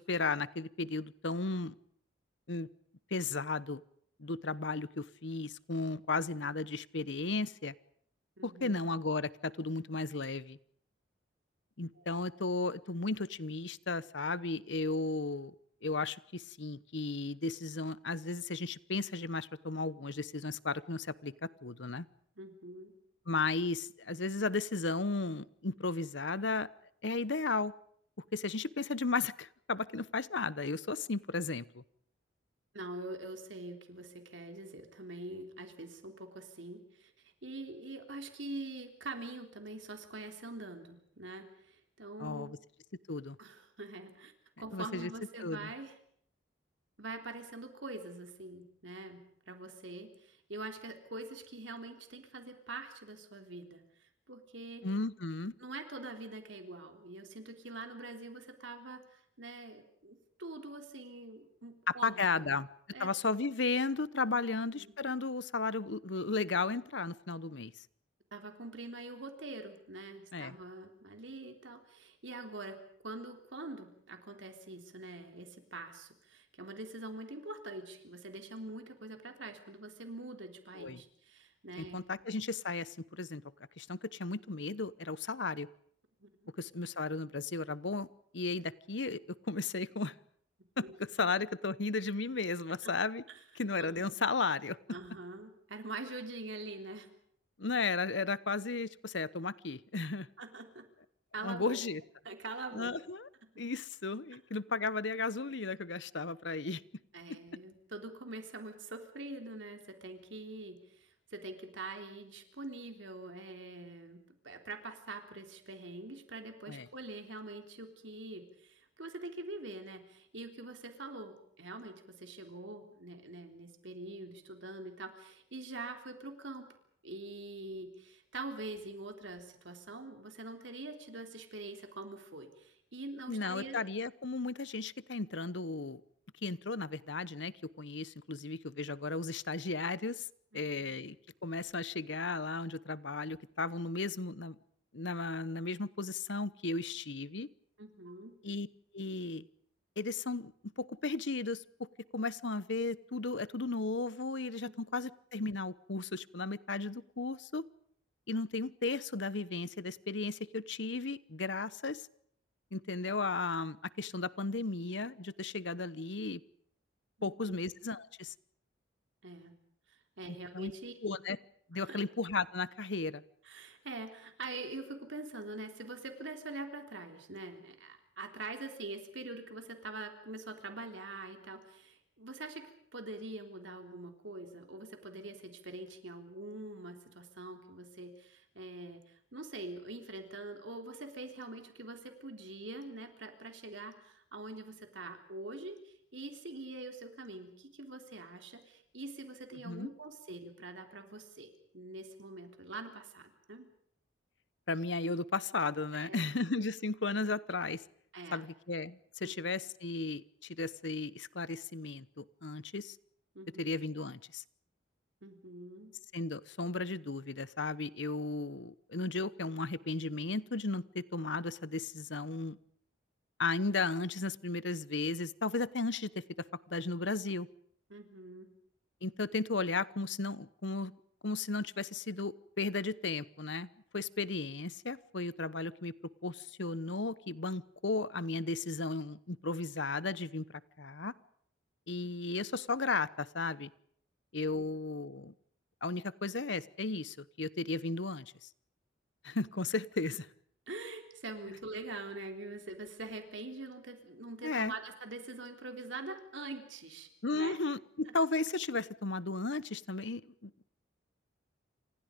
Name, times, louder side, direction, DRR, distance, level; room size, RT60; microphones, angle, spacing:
voice 1, 0.0-1.7 2.5-2.7 3.1-3.8 4.2-7.7 8.4-10.6 11.8-15.5 15.8-21.3 21.6-22.0 23.3-26.7 27.0-27.7 28.3-31.8 42.2-42.6 43.1-43.4 44.7-45.1 45.4-45.7 54.8-55.5 61.9-62.7 63.0-67.7 70.3-70.5 80.7-81.0 81.8-83.4 83.8-85.7 86.6-88.1 88.3-89.2 89.5-90.1 90.8-93.2 93.5-94.8 97.6-100.3 101.4-102.0 102.7-103.3 103.6-106.8 116.7-116.9 133.3-136.0 136.4-140.2 140.5-141.2 141.4-144.6 144.9-147.5 148.4-148.7 148.9-149.4 150.0-150.5 150.8-151.6 152.1-157.6 158.3-162.0 162.7-166.4 167.2-168.3 170.5-170.7 171.0-171.4 171.7-173.2 199.6-199.9 204.7-207.8 208.3-213.0 213.6-214.4 216.1-222.6 223.4-226.2 226.7-227.5 229.0-230.9 231.2-235.9 236.2-240.4 240.8-241.1 241.9-243.7 244.3-245.3 245.8-248.3 249.2-250.3 254.4-254.7 257.2-260.7, left 3 dB, 80° left, 18 dB, 1.0 m, -35 dB
voice 2, 8.4-8.8 12.0-12.2 22.4-22.9 32.7-42.5 43.4-44.3 44.6-45.9 47.0-54.9 55.6-62.5 62.9-63.1 64.5-65.0 68.3-82.0 86.2-86.3 90.8-90.9 92.8-92.9 93.8-94.1 94.9-97.1 100.4-100.8 101.3-101.7 102.3-103.0 107.1-126.7 127.0-133.8 147.8-148.3 154.6-154.8 167.2-167.5 169.2-169.6 169.9-170.9 171.8-172.0 173.4-203.7 205.9-206.3 208.1-208.5 209.2-209.4 213.3-213.6 215.2-215.9 227.9-228.5 244.5-244.6 250.7-257.6, right 2 dB, 85° right, 6 dB, 3.7 m, -45 dB
29.0 x 26.5 x 5.2 m, 0.65 s
head